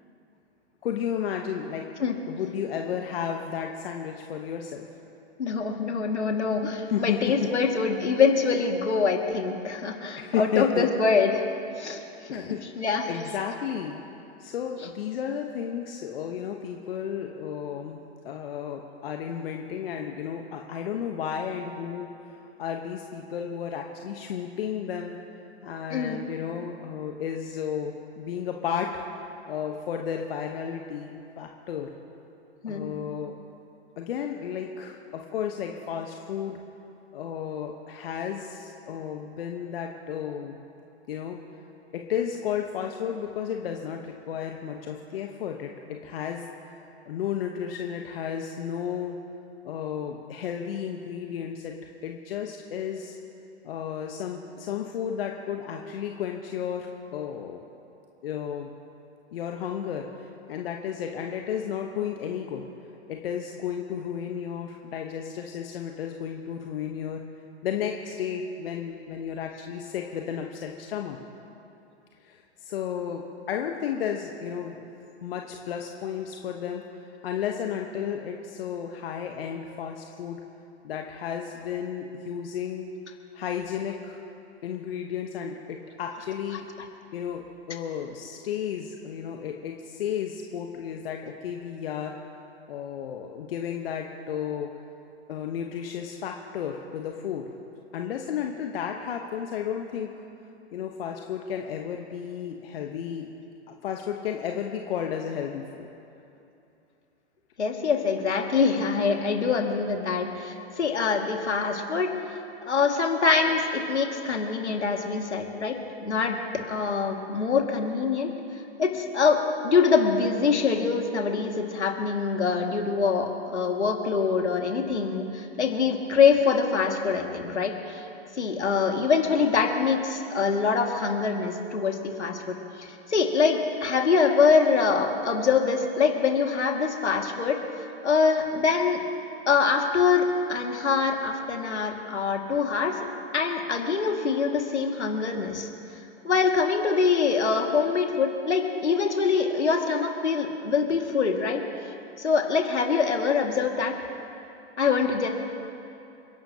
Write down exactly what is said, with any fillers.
Could you imagine, like, would you ever have that sandwich for yourself? No, no, no, no. My taste buds would eventually go, I think, out of this world. Hmm, yeah. Exactly. So these are the things, uh, you know, people um, uh, are inventing, and you know, I, I don't know why and who are these people who are actually shooting them, Mm, and you know, uh, is uh, being a part uh, for their virality factor. mm, Uh, Again, like, of course, like fast food uh, has uh, been that, uh, you know, it is called fast food because it does not require much of the effort. It it has no nutrition, it has no uh, healthy ingredients. It it just is uh, some some food that could actually quench your uh, uh, your hunger, and that is it. And it is not doing any good. It is going to ruin your digestive system. It is going to ruin your the next day when when you're actually sick with an upset stomach. So I don't think there's, you know, much plus points for them, unless and until it's so high end fast food that has been using hygienic ingredients, and it actually, you know, uh, stays, you know, it, it says, portrays that okay, we are uh, giving that uh, uh, nutritious factor to the food. Unless and until that happens, I don't think, you know, fast food can ever be healthy. Fast food can ever be called as a healthy food. yes, yes, exactly. I, I do agree with that. See, uh, the fast food, uh, sometimes it makes convenient, as we said, right? Not uh, more convenient. It's uh, due to the busy schedules nowadays, it's happening uh, due to a, a workload or anything. Like we crave for the fast food, I think, right? See, uh, eventually that makes a lot of hungerness towards the fast food. See, like, have you ever uh, observed this? Like, when you have this fast food, uh, then uh, after an hour, after an hour, or two hours, and again you feel the same hungerness. While coming to the uh, homemade food, like, eventually your stomach will will be full, right? So, like, have you ever observed that? I want to just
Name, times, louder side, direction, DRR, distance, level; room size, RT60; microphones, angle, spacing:
voice 1, 0.8-1.8 2.3-4.9 6.9-7.2 10.2-10.9 12.3-12.6 13.1-14.0 14.4-18.0 18.2-22.1 22.6-25.2 25.6-29.0 29.4-31.9 32.7-33.4 34.0-36.6 37.1-40.6 41.1-41.4 41.9-46.4 47.1-49.2 49.6-51.8 52.0-53.1 53.6-57.6 58.2-58.7 59.3-62.6 63.1-67.2 67.6-71.2 72.2-73.2 73.5-74.7 75.2-76.8 77.2-80.4 80.8-82.9 83.3-84.2 84.6-86.7 87.1-92.1 92.7-94.7 95.3-97.5 97.9-100.1 100.7-103.4 103.7-105.9, left 8 dB, 55° left, 2 dB, 1.2 m, -33 dB
voice 2, 5.4-11.4 11.8-12.0 12.3-13.1 25.9-26.2 32.6-32.9 107.6-112.4 112.7-115.8 116.0-116.4 116.7-118.3 118.8-119.4 119.6-128.0 128.4-137.6 138.0-139.0 139.5-143.0 143.3-145.7 146.2-151.6 152.2-153.9 154.8-155.3, left 5 dB, 80° left, 2 dB, 2.2 m, -24 dB
29.5 x 11.5 x 2.9 m, 2.8 s
figure-of-eight pair, 110°, 34 cm